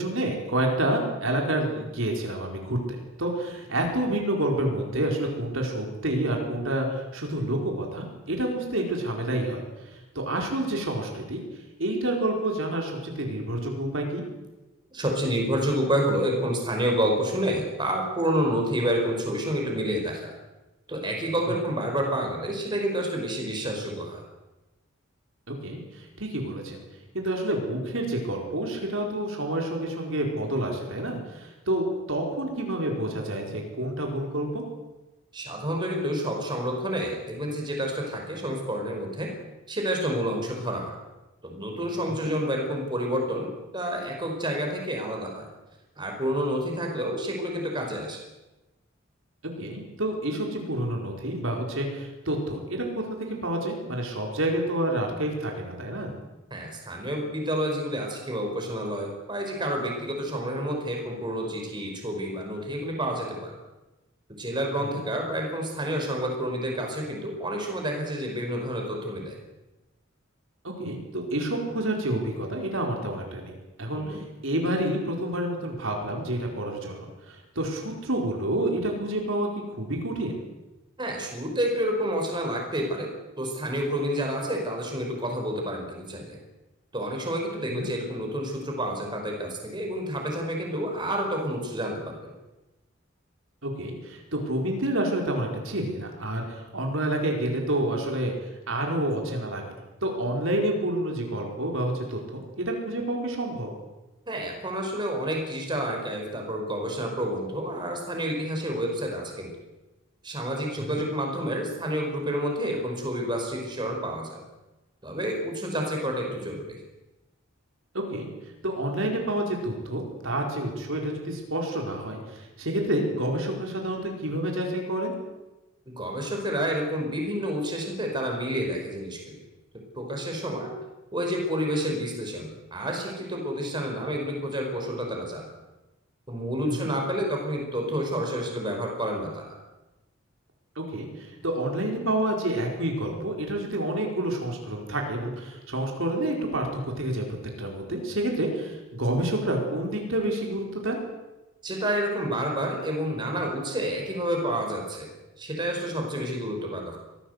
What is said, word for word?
শুনে কয়েকটা এলাকার গিয়েছিলাম আমি ঘুরতে। তো এত ভিন্ন গল্পের মধ্যে আসলে কোনটা সত্যি আর কোনটা শুধু লোককথা, এটা বুঝতে একটু ঝামেলাই হয়। তো আসল যে সংস্কৃতি, এইটার গল্প জানার সবচেয়ে নির্ভরযোগ্য উপায় কি? সবচেয়ে নির্ভরযোগ্য উপায় হলো এরকম স্থানীয় গল্প শুনে বা পুরোনো নথি বা এরকম ছবির সঙ্গে একটু মিলিয়ে দেখা। তো একই গল্প এরকম বারবার পাওয়া গেলে সেটা কিন্তু আসলে বেশি বিশ্বাসযোগ্য হয়। ওকে, ঠিকই বলেছেন। কিন্তু আসলে মুখের যে গল্প, সেটাও তো সময়ের সঙ্গে, সঙ্গে বদল আসে, তাই না? তো তখন কিভাবে বোঝা যায় যে কোনটা ভুল গল্প? সাধারণত কিন্তু সব সংরক্ষণে দেখবেন যে যেটা আসলে থাকে সংস্করণের মধ্যে সেটা আসলে মূল অংশ ধরা হয়। তো নতুন সংযোজন বা এরকম পরিবর্তন তা একক জায়গা থেকে আলাদা হয়। আর পুরোনো নথি থাকলেও সেগুলো কিন্তু কাজে আসে। ওকে, তো এইসব যে পুরনো নথি বা হচ্ছে তথ্য, এটা কোথা থেকে পাওয়া যায়? মানে সব জায়গায় তো আর আর্কাইভ থাকে না, তাই না? হ্যাঁ, স্থানীয় বিদ্যালয় যেগুলি আছে কিংবা উপাসনালয় বা এই যে কারো ব্যক্তিগত সংগ্রহের মধ্যে এরকম পুরোনো চিঠি, ছবি বা নথি এগুলি পাওয়া যেতে পারে। তো জেলার গ্রন্থাগার বা এরকম স্থানীয় সংবাদ কর্মীদের কাছেও কিন্তু অনেক সময় দেখা যায় যে বিভিন্ন ধরনের তথ্য মেলে। ওকে, তো এসব খোঁজার যে অভিজ্ঞতা, এটা আমার তেমন একটা নেই। এখন হুম। এবারই প্রথম বারের মতন ভাবলাম যে এটা করার জন্য। তো সূত্রগুলো এটা খুঁজে পাওয়া কি খুবই কঠিন? হ্যাঁ, শুরুতে একটু এরকম অচেনা লাগতেই পারে। তো স্থানীয় প্রবীণ যারা আছে তাদের সঙ্গে একটু কথা বলতে পারেন কিন্তু চাইলে। তো অনেক সময় কিন্তু দেখবেন যে এরকম নতুন সূত্র পাওয়া যায় তাদের কাছ থেকে এবং ধাপে ধাপে কিন্তু আরো তখন উৎস জানতে পারবেন। ওকে, তো প্রবীণদের আসলে তেমন একটা চিনি না। আর অন্য এলাকায় গেলে তো আসলে আরো অচেনা লাগে। তো অনলাইনে পুরনো যে গল্প বা হচ্ছে তথ্য, এটা খুঁজে পাওয়া কি সম্ভব? হ্যাঁ, এখন আসলে অনেক ডিজিটাল আর্কাইভ, তারপর গবেষণা প্রবন্ধ আর স্থানীয় ইতিহাসের ওয়েবসাইট আছে কিন্তু। সামাজিক যোগাযোগ মাধ্যমের স্থানীয় গ্রুপের মধ্যে এরকম ছবি বা স্মৃতিস্মরণ পাওয়া যায়। তবে উৎস যাচাই করাটা একটু জরুরি। ওকে, তো অনলাইনে পাওয়া যে তথ্য, তার যে উৎস, এটা যদি স্পষ্ট না হয়, সেক্ষেত্রে গবেষকরা সাধারণত কিভাবে যাচাই করেন? গবেষকেরা এরকম বিভিন্ন উৎসের সাথে তারা মিলিয়ে দেখে জিনিসগুলি। তো প্রকাশের সময় ওই যে পরিবেশের বিশ্লেষণ আর স্বীকৃত প্রতিষ্ঠানের নাম এগুলি খোঁজার কৌশলটা তারা চান। তো মূল উৎস হুম। না পেলে তখন এই তথ্য সরাসরি আসলে ব্যবহার করেন না তারা। ওকে, তো অনলাইনে পাওয়া যে একই গল্প, এটা যদি অনেকগুলো সংস্করণ থাকে এবং সংস্করণে একটু পার্থক্য থেকে যায় প্রত্যেকটার মধ্যে, সেক্ষেত্রে গবেষকরা কোন দিকটা বেশি গুরুত্ব দেন? সেটা এরকম বারবার এবং নানা উৎসে একইভাবে পাওয়া যাচ্ছে, সেটাই আসলে সবচেয়ে বেশি গুরুত্ব পায় তখন।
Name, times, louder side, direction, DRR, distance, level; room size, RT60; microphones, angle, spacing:
voice 1, 0.0-2.8 3.2-9.6 9.9-11.4 11.8-14.2 21.6-21.7 25.5-26.8 27.1-34.6 42.2-42.3 49.4-53.0 53.4-56.1 64.8-65.0 70.6-73.5 73.8-80.4 87.7-87.9 93.6-98.3 98.7-99.6 100.0-103.7 110.9-111.0 117.9-118.3 118.6-125.1 136.7-136.9 140.8-147.2 147.6-151.0, right 1 dB, 70° right, 1 dB, 4.7 m, -29 dB
voice 2, 14.9-20.3 20.9-24.2 35.3-39.3 39.7-41.0 41.4-45.5 46.0-48.2 56.5-63.6 64.4-69.3 74.0-74.2 81.0-83.1 83.4-86.4 86.9-92.3 104.3-109.5 110.2-114.4 115.0-116.8 125.9-129.4 129.9-130.7 131.1-135.4 136.3-139.6 151.6-155.1 155.4-157.0, equal, 20° right, 1 dB, 5.1 m, -29 dB
24.0 x 17.5 x 8.1 m, 1.0 s
head